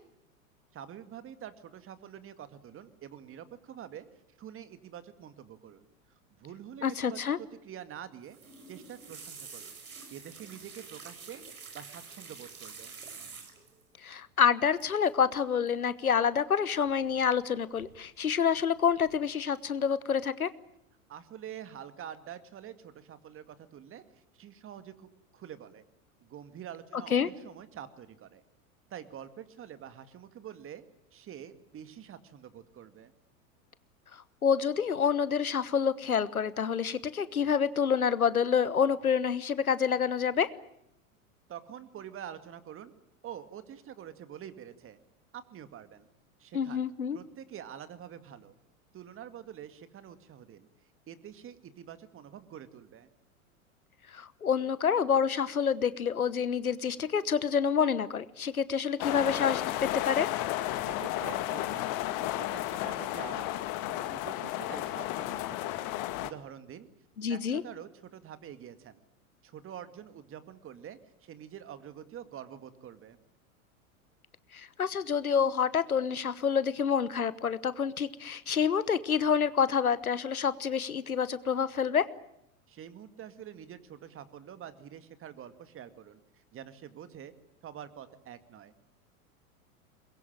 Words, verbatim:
স্বাভাবিকভাবেই তার ছোট সাফল্য নিয়ে কথা তুলুন এবং নিরপেক্ষভাবে শুনে ইতিবাচক মন্তব্য করুন। ভুল হলে আচ্ছা, আচ্ছা। নেতিবাচক প্রতিক্রিয়া না দিয়ে চেষ্টার প্রশংসা করুন। এতে সে নিজেকে প্রকাশ্যে বা স্বাচ্ছন্দ্য বোধ করবে। আড্ডার ছলে কথা বললে নাকি আলাদা করে সময় নিয়ে আলোচনা করলে শিশুরা আসলে কোনটাতে বেশি স্বাচ্ছন্দ্য বোধ করে থাকে? আসলে হালকা আড্ডার ছলে ছোট সাফল্যের কথা তুললে শিশু সহজে খু- খুলে বলে। গম্ভীর আলোচনা ওকে। অনেক সময় চাপ তৈরি করে। তাই গল্পের ছলে বা হাসি মুখে বললে সে বেশি স্বাচ্ছন্দ্য বোধ করবে। ও যদি অন্যদের সাফল্য খেয়াল করে তাহলে সেটাকে কিভাবে তুলনার বদলে অনুপ্রেরণা হিসেবে কাজে লাগানো যাবে? তখন পরিবার আলোচনা করুন, ও ও চেষ্টা করেছে বলেই পেরেছে, আপনিও পারবেন। হুম, শেখান হুম, হুম। প্রত্যেকে আলাদাভাবে ভালো। তুলনার বদলে শেখানো উৎসাহ দিন। এতে সে ইতিবাচক মনোভাব গড়ে তুলবে। অন্য কারো বড় সাফল্য দেখলে ও যে নিজের চেষ্টাকে ছোট যেন মনে না করে সেক্ষেত্রে আসলে কিভাবে সাহস পেতে পারে? উদাহরণ দিন, জি, জি। একজন আরো ছোট ধাপে এগিয়েছেন। ছোট অর্জন উদযাপন করলে সে নিজের অগ্রগতিও গর্ববোধ করবে। আচ্ছা, যদি ও হঠাৎ অন্যের সাফল্য দেখে মন খারাপ করে তখন ঠিক সেই মুহূর্তে কি ধরনের কথাবার্তা আসলে সবচেয়ে বেশি ইতিবাচক প্রভাব ফেলবে? সেই মুহূর্তে আসলে নিজের ছোট সাফল্য বা ধীরে শেখার গল্প শেয়ার করুন, যেন সে বোঝে সবার পথ এক নয়।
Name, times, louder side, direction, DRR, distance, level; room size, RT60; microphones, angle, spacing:
voice 1, 0.7-4.1 4.4-5.8 6.4-8.4 8.7-9.8 10.1-11.4 11.7-12.9 21.1-25.8 26.2-28.4 28.9-30.8 31.1-33.1 41.5-42.9 43.2-45.0 45.3-46.1 46.4-46.8 47.1-48.5 48.9-50.7 51.1-53.1 60.8-61.9 62.2-63.6 63.9-65.9 66.2-66.9 67.3-69.0 69.4-73.2 82.7-87.3 87.6-88.7, right 9 dB, 30° right, 11 dB, 2.2 m, -46 dB
voice 2, 6.8-7.4 14.0-20.5 26.9-27.3 34.1-40.5 46.5-47.2 54.1-60.3 67.2-67.6 74.5-82.1, left 7 dB, 90° left, 17 dB, 1.2 m, -28 dB
sound 1, 8.2-13.8 14.8-15.1 15.3-15.7 16.9-17.4 17.8-18.3 18.8-19.2 19.6-19.7, right 5 dB, 80° right, 5.0 m, -48 dB
sound 2, 59.0-66.3, left 15 dB, 45° left, 2.0 m, -33 dB
23.0 x 22.0 x 9.0 m, 0.79 s
hypercardioid pair, 90°, 42 cm